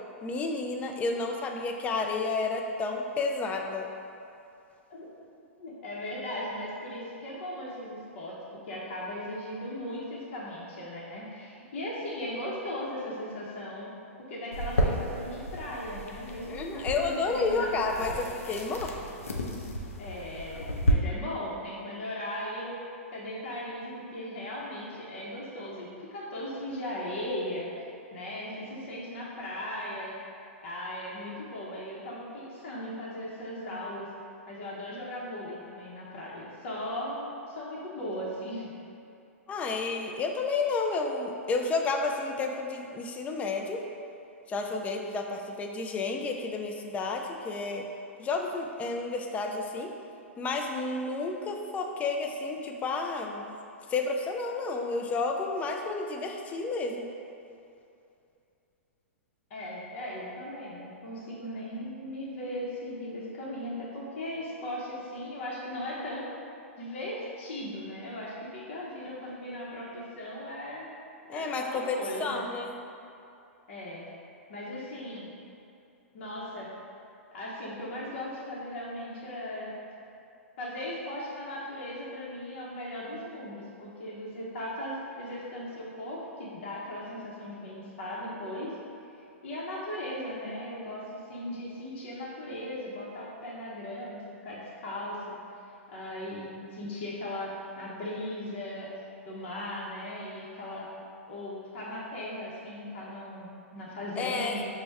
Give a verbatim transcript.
Menina, eu não sabia que a areia era tão pesada. É verdade, mas por isso que é bom esses esportes, porque acaba exigindo muito fisicamente, né? E assim, é gostoso essa sensação, porque dá aquela sensação de praia, né? Não sei se Uhum, você eu adorei prefere. jogar, mas eu fiquei morta. É, mas é bom, tem que melhorar aí o sedentarismo, porque realmente é gostoso. E fica todo sujo de areia, né? Você se sente na praia. Ah, é muito bom. Aí eu tava pensando em fazer essas aulas, mas eu adoro jogar vôlei também na praia. Só não sou muito boa, assim. Ai, eu também não, eu, eu jogava assim no tempo de ensino médio, já joguei, já participei de Geng aqui da minha cidade, que é jogos é, universitários assim, mas nunca foquei assim, tipo, ah, ser profissional, não, eu jogo mais pra me divertir mesmo. É, é, eu também. Não consigo nem me ver seguindo esse caminho, até porque esporte assim, eu acho que não é tão divertido, né? Eu acho que fica, vira quando vira uma profissão, é, É é mais outra competição, coisa. né? É. Mas assim, nossa, assim, o que eu mais gosto de fazer realmente é fazer esporte na natureza, para mim é o melhor dos mundos, porque você tá faz... exercitando seu corpo, que dá aquela sensação de bem-estar depois. E a natureza, né? Eu gosto assim de sentir a natureza, botar o pé na grama, você ficar descalça, aí sentir aquela a brisa do mar, né? E aquela ou tá na terra assim, tá no, na É, fazenda.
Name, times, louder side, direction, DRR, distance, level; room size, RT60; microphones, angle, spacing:
voice 1, 0.2-3.9 16.5-18.9 39.5-43.8 44.5-47.8 48.2-49.9 50.4-53.6 53.9-57.1 71.3-72.8 104.2-104.6, left 3 dB, 20° left, 2 dB, 0.3 m, -31 dB
voice 2, 5.6-13.9 14.3-18.2 20.0-22.8 23.1-27.8 28.1-30.2 30.6-34.1 34.5-38.7 59.5-66.2 66.8-71.0 71.3-72.4 73.7-74.1 74.5-75.3 76.1-76.7 77.3-79.8 80.6-88.7 89.4-95.6 95.9-100.9 101.3-104.6, left 1 dB, 55° left, -6 dB, 0.8 m, -38 dB
sound 1, 14.5-20.9, equal, 80° left, 0.5 m, -32 dB
5.1 x 2.1 x 3.4 m, 2.6 s
hypercardioid pair, 115°, 7 cm